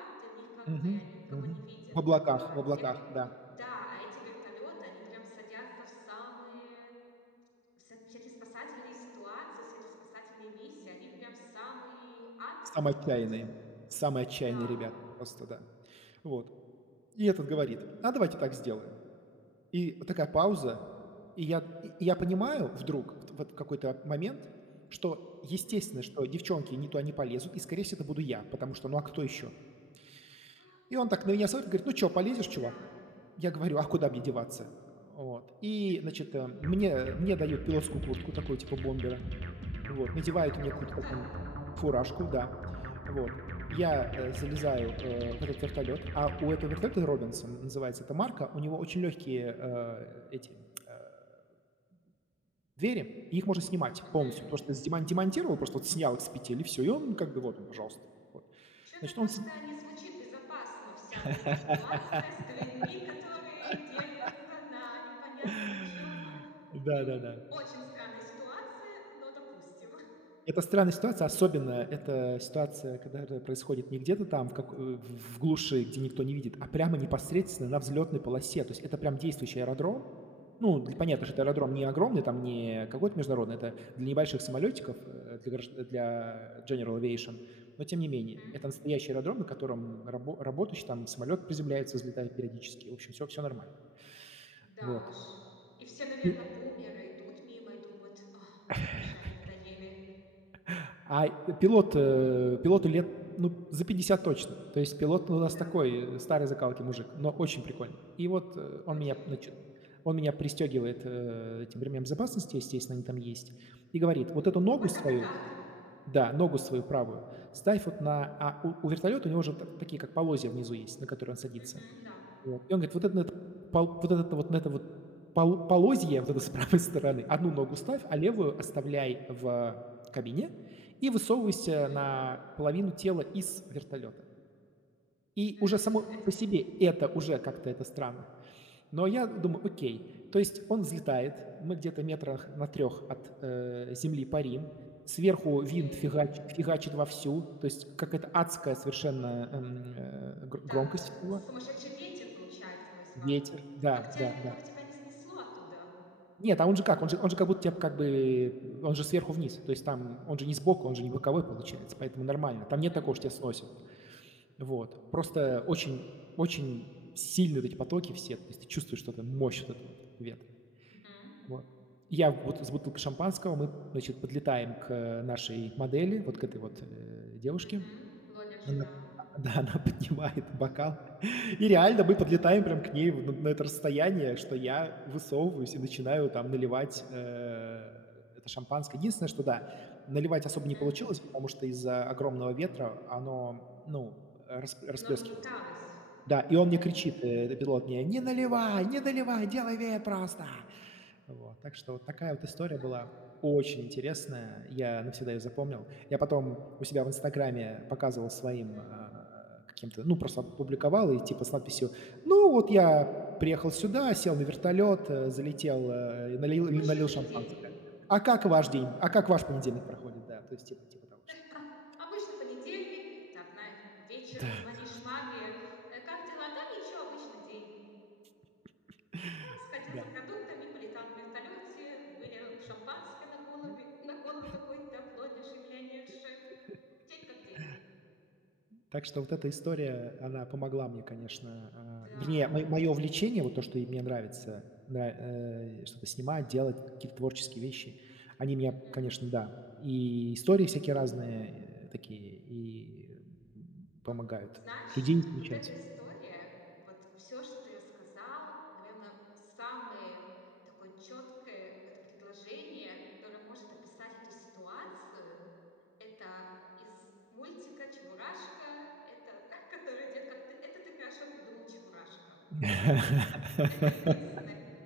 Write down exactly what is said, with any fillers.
Мгм, мгм. В облаках, в облаках, да. Да, а эти вертолеты, они прям садятся в самые вся всякие спасательные ситуации, всякие спасательные миссии, они прям в самый ад Самые отчаянные, вводят. самые отчаянные Да. ребята, просто да. Вот. И этот говорит: "А давайте так сделаем". И вот такая пауза, и я и я понимаю вдруг, вот вот какой-то момент, что естественно, Мгм. что девчонки не туда не полезут, и, скорее всего, это буду я, потому что, ну, а кто еще? И он так на меня смотрит, говорит: "Ну чё, полезешь, чувак?" Да. Я говорю: "А куда мне деваться?" Вот. И, значит, э, мне мне дают пилотскую куртку, такую типа бомбера. Вот. Надевают мне какую-то такую Круто! фуражку, да. Вот. Я, э, залезаю, э, в этот вертолет, а у этого вертолета "Робинсон" называется эта марка, у него очень легкие, э, эти, э, двери, и их можно снимать полностью. Мгм. Просто сдемон демонтировал, просто вот снял их с петель и всё, и он как бы вот он, пожалуйста. Вот. Чё-то Значит, он с как-то не звучит безопасно вся вот эта ситуация с людьми, которые держатся на непонятно чём. Да-да-да. Очень странная ситуация, но допустим. Это странная ситуация, особенно это ситуация, когда это происходит не где-то там в как в в глуши, где никто не видит, а прямо непосредственно на взлетной полосе. То есть это прям действующий аэродром. Ну, д понятно, что это аэродром не огромный, там не какой-то международный, это для небольших самолетиков, э, для гражд для General Aviation, но тем не менее. Мгм. Это настоящий аэродром, на котором рабо работающий там самолет приземляется, взлетает периодически. В общем, всё всё нормально. Да Вот. уж. И все, И наверно, бумеры идут мимо и думают: "Ах, уже они надоели". А пилот, э, пилоту лет, ну, за пятьдесят точно. То есть пилот у нас Да. такой старой закалки мужик, но очень прикольный. И вот, э, он меня, Окей. значит, он меня пристегивает, э, этим ремнем безопасности, естественно, они там есть, и говорит: "Вот эту ногу Ой, как свою" так? да, "ногу свою правую ставь вот на" а у у вертолета у него же т такие, как полозья внизу есть, на которые он садится. Мгм, да. Вот. И он говорит: "Вот это на это пол вот это вот на это вот пол полозье, вот это с правой стороны, одну ногу ставь, а левую оставляй в кабине и высовывайся Мгм. на половину тела из вертолета". И уже М, само по это себе это уже как-то это странно. Но я думаю: "Окей". То есть он взлетает, мы где-то метрах на трех от, э, земли парим, сверху винт Мгм. фигачит фигачит вовсю, то есть какая-то адская совершенно, эм, э, гр громкость Да, всего. сумасшедший ветер получается, то есть вам. Ветер, да, Как да, тя да. как тебя не снесло оттуда? Нет, а он же как, он же он же как будто тя как бы он же сверху вниз, то есть там он же не сбоку, он же не боковой получается, поэтому нормально. Там нет такого, что тя сносит. Вот. Просто очень очень сильные вот эти потоки все, то есть ты чувствуешь вот эту мощь вот эту вот ветра. Мгм. Вот. Я вот с бутылкой шампанского, мы, значит, подлетаем к нашей модели, вот к этой вот, э, девушке. Мгм. Блогерша, Она, да. а, да, она поднимает бокал, и реально мы подлетаем прям к ней в на это расстояние, что я высовываюсь и начинаю там наливать, э, это шампанское. Единственное, что да, наливать особо не Мгм. получилось, потому что из-за огромного ветра оно, ну, рас Оно расплескивалось. разлеталось. Да, и он мне кричит, э, этот пилот мне: "Не наливай, не наливай, делай веер просто!" Вот. Так что вот такая вот история была очень интересная. Я навсегда ее запомнил. Я потом у себя в "Инстаграме" показывал своим, а, каким-то, ну, просто опубликовал и типа с надписью: "Ну, вот я приехал сюда, сел на вертолет, э, залетел, э, и налил налил Обычный день. шампанское. А как ваш день? А как ваш понедельник проходит?" Да, то есть типа типа того что-то. Обычный понедельник, так, знаешь, вечером Да. звонишь маме: "Э, как дела?" "Да ничего, обычный день". Да, сходил за Да. продуктами, полетал на вертолете, вылил шампанское на голове на голову какой-то блогерши-миллионерши. День как день. Так что вот эта история, она помогла мне, конечно, а, вернее, Да. мо мое увлечение, вот то, что и мне нравится, нра э, что-то снимать, делать, какие-то творческие вещи, они меня, Мгм. конечно, да, и истории всякие разные, э, такие, и, м, Ну, помогают знаешь, людей вот замечать. эта история, вот всё, что ты рассказал, наверно, самое такое чёткое это предложение, которое может описать эту ситуацию, это из мультика "Чебурашка". Это который идёт, как ты: "Это ты хорошо придумал, Чебурашка". Это единственное.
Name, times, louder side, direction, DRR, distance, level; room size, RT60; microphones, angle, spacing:
voice 1, 0.0-2.0 2.3-2.9 3.6-6.9 7.8-12.6 12.9-13.2 14.4-14.8 25.5-25.9 30.6-30.8 32.3-32.9 40.4-41.2 54.0-54.5 58.9-66.5 66.9-67.1 67.5-70.1 81.0-81.3 88.2-88.6 94.6-95.4 95.8-98.6 99.0-100.0 105.5-105.7 108.9-109.4 114.5-115.4 121.6-122.3 127.7-127.8 131.8-132.0 135.6-136.2 145.8-146.3 150.6-153.3 153.9-155.9 162.8-163.1 164.9-165.0 170.8-171.3 177.6-179.1 180.6-180.7 190.6-190.9 194.9-196.0 196.6-196.9 202.2-202.3 202.7-202.9 208.6-209.0 216.7-217.6 221.3-221.7 222.0-223.8 224.1-225.6 225.9-227.8 229.4-236.4 237.1-237.7 242.0-242.5 248.8-249.1 254.0-254.2 254.6-255.1 255.5-256.5 256.8-259.2 259.6-260.2 260.8-265.5 266.0-266.5 266.8-267.0 267.3-272.4 272.8-272.9 273.7-274.5, left 1 dB, 85° left, 2 dB, 4.8 m, -45 dB
voice 2, 0.7-1.0 1.3-1.6 1.9-3.3 12.7-13.5 13.9-14.9 15.2-15.6 15.9-16.4 17.2-17.8 18.0-19.0 19.7-20.8 21.4-24.4 25.0-25.2 25.4-29.5 30.1-30.5 30.9-32.7 33.4-34.7 35.1-39.2 39.9-40.7 41.1-41.2 41.8-42.5 43.1-43.3 43.7-50.4 50.9-51.1 52.8-53.1 53.3-57.9 59.0-59.4 61.1-62.2 63.6-63.8 64.2-64.3 65.4-66.4 66.7-67.4 70.5-80.0 80.6-87.4 87.9-88.4 88.6-93.6 94.0-95.0 96.2-96.3 98.7-99.5 100.7-103.0 103.4-104.5 104.7-107.9 108.2-109.4 110.0-115.3 116.1-119.5 119.9-121.6 122.4-123.3 123.7-124.8 125.4-129.8 130.1-130.5 130.8-134.1 135.4-138.2 138.6-138.7 138.9-140.0 140.3-141.3 141.6-143.0 143.4-144.7 145.1-146.3 146.5-150.9 151.2-151.4 153.2-153.4 153.8-154.5 156.4-163.7 164.0-164.3 164.6-164.9 165.1-166.0 166.4-166.8 167.2-168.4 168.7-169.6 170.2-170.4 171.5-171.6 172.1-177.8 178.7-178.8 179.3-188.0 188.5-193.6 193.9-194.1 194.5-195.2 196.3-203.1 203.4-213.1 213.4-217.1 217.3-217.4 218.1-220.4 224.4-224.6 229.1-229.5 237.5-237.8 238.9-244.6 244.9-246.7 247.0-249.5 249.8-253.2 253.6-254.5 255.0-255.6 272.5-274.1, right 2 dB, 30° right, 13 dB, 0.5 m, -32 dB
sound 1, 36.6-46.9, right 1 dB, 65° right, 1.8 m, -40 dB
29.0 x 13.5 x 9.6 m, 2.6 s
head